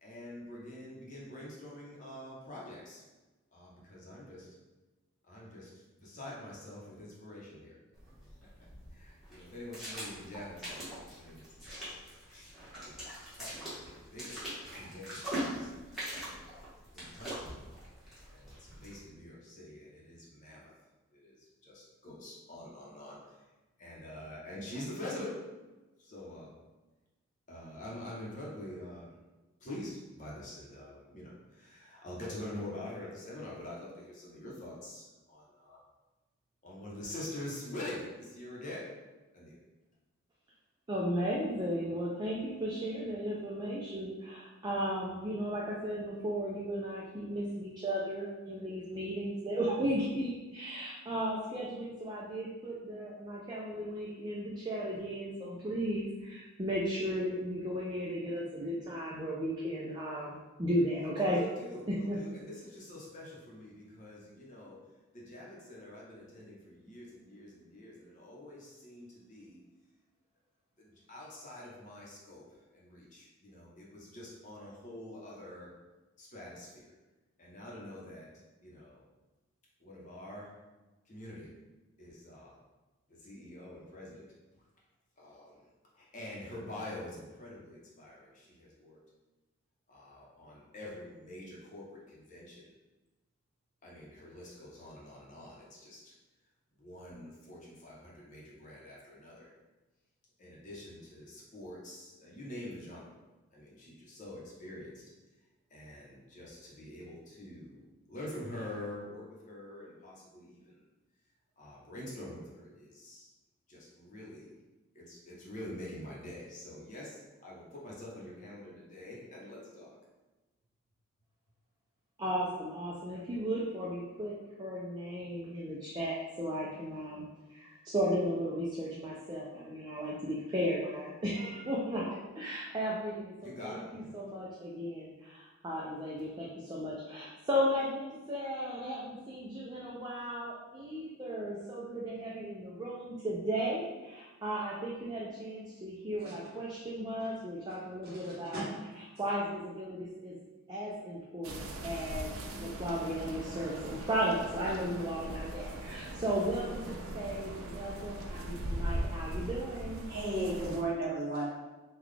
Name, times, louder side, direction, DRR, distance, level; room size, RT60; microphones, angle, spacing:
voice 1, 0.0-3.0 3.5-4.5 5.2-5.7 6.0-7.7 8.9-11.8 12.3-12.5 12.8-12.9 13.4-14.4 14.7-15.7 16.9-17.5 18.3-20.7 21.1-23.4 23.8-25.3 26.0-26.5 27.5-29.1 29.6-35.8 36.6-38.9 39.3-39.6 61.2-64.8 65.1-69.6 70.8-72.4 72.7-75.7 76.2-76.9 77.4-78.3 78.6-79.0 79.8-80.5 81.1-81.5 82.0-82.6 83.1-84.3 85.2-85.6 85.9-89.0 89.9-92.7 93.8-96.1 96.8-99.5 100.4-103.1 103.5-105.0 105.7-110.8 111.6-113.3 113.7-114.6 114.9-119.9 133.4-134.1, left 1 dB, 35° left, -5 dB, 0.8 m, -46 dB
sound 1, 7.9-19.0, right 1 dB, ahead, 1.1 m, -43 dB
voice 2, 40.9-61.4 62.1-62.2 122.2-127.2 127.5-148.6 149.2-150.4 150.7-160.1, equal, 20° right, -5 dB, 0.4 m, -35 dB
voice 3, 148.0-148.7 160.1-161.4, right 2 dB, 45° right, -6 dB, 1.0 m, -34 dB
sound 2, 151.4-160.8, right 1 dB, 85° right, 0.4 m, -40 dB
3.8 x 2.3 x 3.2 m, 1.1 s
head